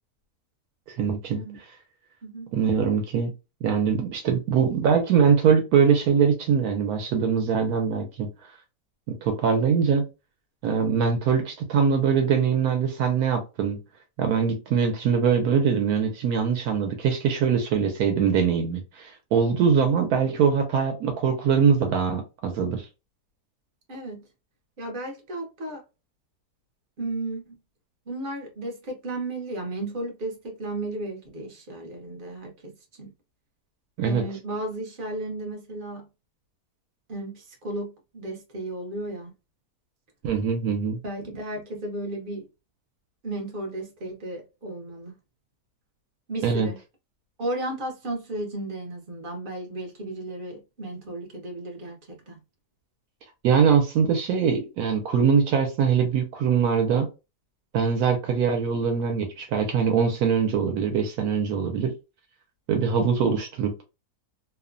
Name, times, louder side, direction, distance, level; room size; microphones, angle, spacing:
voice 1, 0.9-1.4 2.5-3.3 3.6-8.3 9.1-10.1 10.6-13.8 14.2-22.9 34.0-34.2 40.2-41.0 46.4-46.7 53.4-57.1 57.7-61.9 62.7-63.7, right 6 dB, 70° right, 1.0 m, -22 dB
voice 2, 2.2-2.5 23.9-24.2 24.8-25.8 27.0-27.4 28.1-33.1 34.0-36.1 37.1-39.3 41.0-42.5 43.2-45.1 46.3-46.8 47.4-52.0 52.3-52.4, right 1 dB, 50° right, 0.6 m, -34 dB
2.9 x 2.1 x 2.4 m
omnidirectional pair, 1.8 m